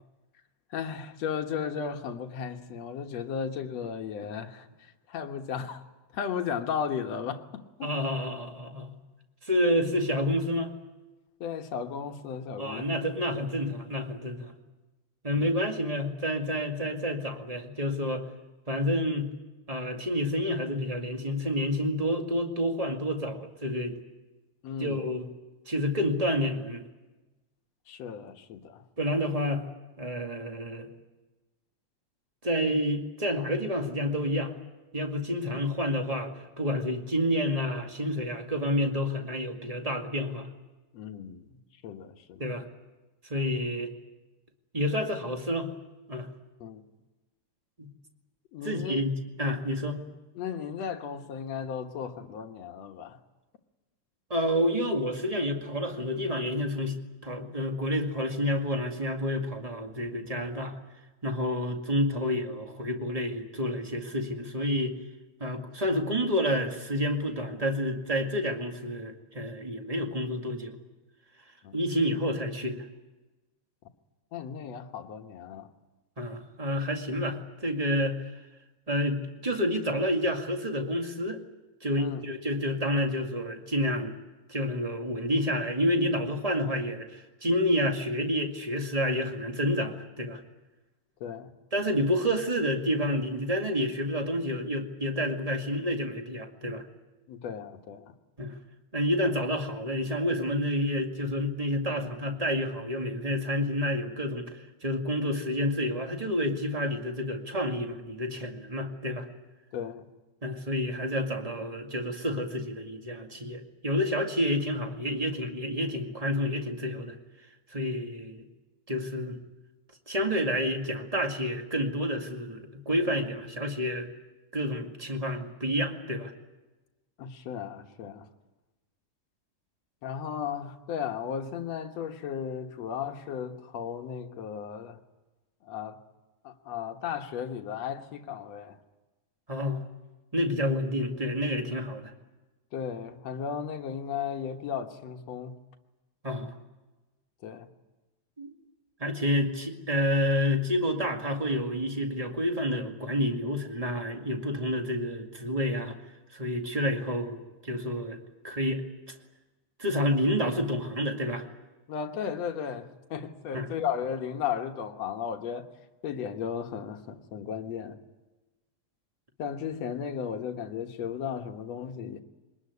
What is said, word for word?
唉，就就就很不开心，我就觉得这个也太不讲太不讲道理了吧？哦哦哦哦哦，是是小公司吗？对，小公司小哦，公司，那这那很正常，那很正常。嗯，没关系，没有，再再再再找呗。就是说，反正啊、听你声音还是比较年轻，趁年轻多多多换多找，这个嗯，就其实更锻炼人。是的，是的。不然的话，呃，在在哪个地方实际上都一样。你要不经常换的话，不管是经验呐、薪水啊，各方面都很难有比较大的变化，嗯，是的，是的。对吧？所以也算是好事咯。嗯，嗯，自您是己啊，你说。那您在公司应该都做很多年了吧？呃，因为我实际上也跑了很多地方，原先从新跑呃国内跑到新加坡，然后新加坡又跑到这个加拿大，然后中途也回国内做了一些事情，所以呃算是工作了时间不短，但是在这家公司呃也没有工作多久，疫情以后才去的。那你那也好多年了。啊呃还行吧，这个呃就是你找到一家合适的公司，就就嗯就就当然就是说尽量就能够稳定下来，因为你老是换的话也精力啊、学历、学识啊也很难增长的，对吧？对，但是你不合适的地方，你你在那里也学不到东西，又又又带着不开心，那就没必要，对吧？对啊，对啊。嗯，那一旦找到好的，你像为什么那些就说那些大厂它待遇好，有免费的餐厅那有各种就是工作时间自由啊，它就是为激发你的这个创意嘛，你的潜能嘛，对吧？对。嗯，所以还是要找到就是适合自己的一家企业。有的小企业也挺好，也也挺也也挺宽松，也挺自由的。所以就是相对来讲，大企业更多的是规范一点嘛，小企业各种情况不一样，对吧？啊是啊，是啊。然后，对啊，我现在就是主要是投那个，呃呃呃，大学里的 I T 岗位。哦，那比较稳定，对，那个也挺好的。对，反正那个应该也比较轻松。哦，对。而且机呃机构大，它会有一些比较规范的管理流程呐、有不同的这个职位啊，所以去了以后就说可以，至少领导是懂行的，对吧？那对对对对，最嗯，少是领导是懂行的，我觉得这点就很很很关键。像之前那个，我就感觉学不到什么东西。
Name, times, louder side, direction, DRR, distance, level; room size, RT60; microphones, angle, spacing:
voice 1, 0.7-5.8 6.1-7.9 11.4-12.9 15.3-15.5 24.6-25.0 27.9-28.8 40.9-42.4 43.5-43.6 46.6-46.8 48.5-49.0 50.4-53.2 71.6-71.7 74.3-75.7 82.0-82.3 91.2-91.5 97.3-98.1 109.7-110.1 127.2-128.3 130.0-135.0 135.6-136.0 136.4-138.8 142.7-145.5 147.4-147.7 161.9-165.7 166.0-168.0 169.4-172.2, left 7 dB, 65° left, 5 dB, 2.4 m, -35 dB
voice 2, 7.8-8.9 9.4-10.7 12.6-14.5 15.2-18.2 18.7-19.3 19.7-23.9 24.8-25.3 25.6-26.8 29.0-29.6 30.0-30.9 32.4-34.5 34.9-40.5 42.4-42.6 43.3-43.9 44.7-45.7 46.1-46.3 47.8-47.9 48.6-50.0 54.3-60.7 61.2-65.0 65.4-70.7 71.7-72.8 76.2-78.2 78.9-81.4 81.8-84.1 84.5-90.4 91.7-96.8 98.4-98.5 98.9-109.3 110.4-117.1 117.7-118.5 118.9-119.4 120.1-124.1 124.5-126.3 139.5-139.9 140.3-142.1 146.2-146.5 148.4-148.5 149.0-155.9 156.3-158.8 159.8-161.4 163.5-163.7, left 1 dB, 15° right, 3 dB, 1.6 m, -29 dB
23.0 x 20.5 x 9.6 m, 1.1 s
omnidirectional pair, 3.5 m